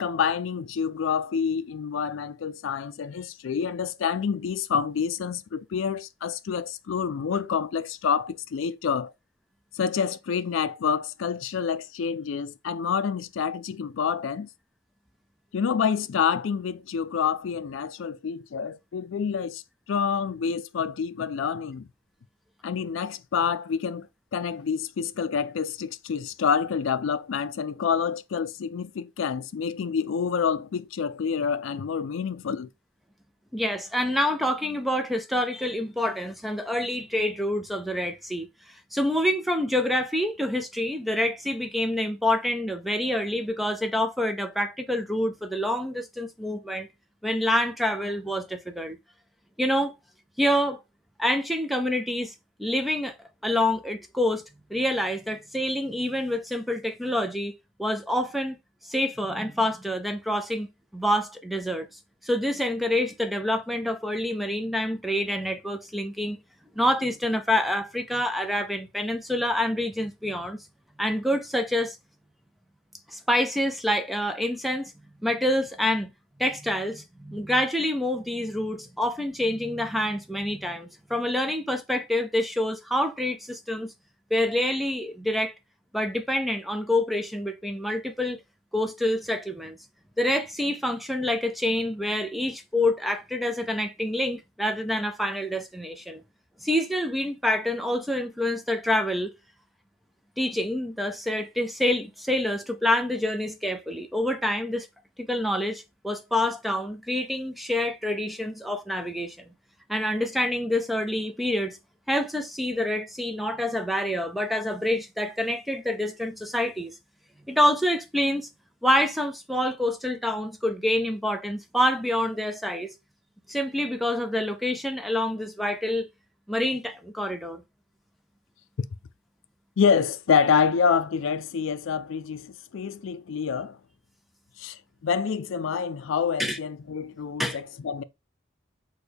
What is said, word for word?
Combining geography, environmental science, and history, understanding these foundations prepares us to explore more complex topics later, such as trade networks, cultural exchanges, and modern strategic importance. You know, by starting with geography and natural features, we build a strong base for deeper learning. And in next part, we can connect these physical characteristics to historical developments and ecological significance, making the overall picture clearer and more meaningful. Yes, and now talking about historical importance and the early trade routes of the Red Sea. So, moving from geography to history, the Red Sea became the important very early because it offered a practical route for the long distance movement when land travel was difficult. You know, here ancient communities living along its coast realized that sailing, even with simple technology, was often safer and faster than crossing vast deserts. So, this encouraged the development of early maritime trade and networks linking northeastern Af- Africa, Arabian Peninsula, and regions beyond, and goods such as spices like uh, incense, metals, and textiles gradually move these routes, often changing the hands many times. From a learning perspective, this shows how trade systems were rarely direct but dependent on cooperation between multiple coastal settlements. The Red Sea functioned like a chain where each port acted as a connecting link rather than a final destination. Seasonal wind pattern also influenced the travel, teaching the sa- t- sail- sailors to plan the journeys carefully. Over time, this practical knowledge was passed down, creating shared traditions of navigation. And understanding this early periods helps us see the Red Sea not as a barrier but as a bridge that connected the distant societies. It also explains why some small coastal towns could gain importance far beyond their size simply because of their location along this vital maritime corridor. Yes, that idea of the Red Sea as a bridge is especially clear when we examine how ancient trade routes expanded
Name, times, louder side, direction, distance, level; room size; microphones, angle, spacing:
voice 1, 0.0-9.1 9.7-14.5 15.5-19.6 19.9-21.9 22.6-24.1 24.3-32.7 129.8-133.8 134.6-138.0, left 6 dB, 70° left, 0.4 m, -27 dB
voice 2, 33.5-38.5 38.9-46.9 47.2-49.0 49.6-49.9 50.4-50.8 51.2-52.3 52.6-53.2 53.4-54.4 54.7-57.5 57.8-58.6 58.8-61.9 62.2-66.4 66.8-70.6 71.0-72.0 73.1-74.9 75.2-76.1 76.4-83.9 84.3-85.5 85.9-88.4 88.7-89.8 90.2-96.2 96.6-99.3 100.4-104.9 105.2-109.4 109.9-111.8 112.1-116.9 117.5-118.5 118.8-122.9 123.5-126.1 126.5-127.6 136.4-136.6 137.4-137.6, left 1 dB, ahead, 0.4 m, -27 dB
6.1 x 2.3 x 3.4 m
head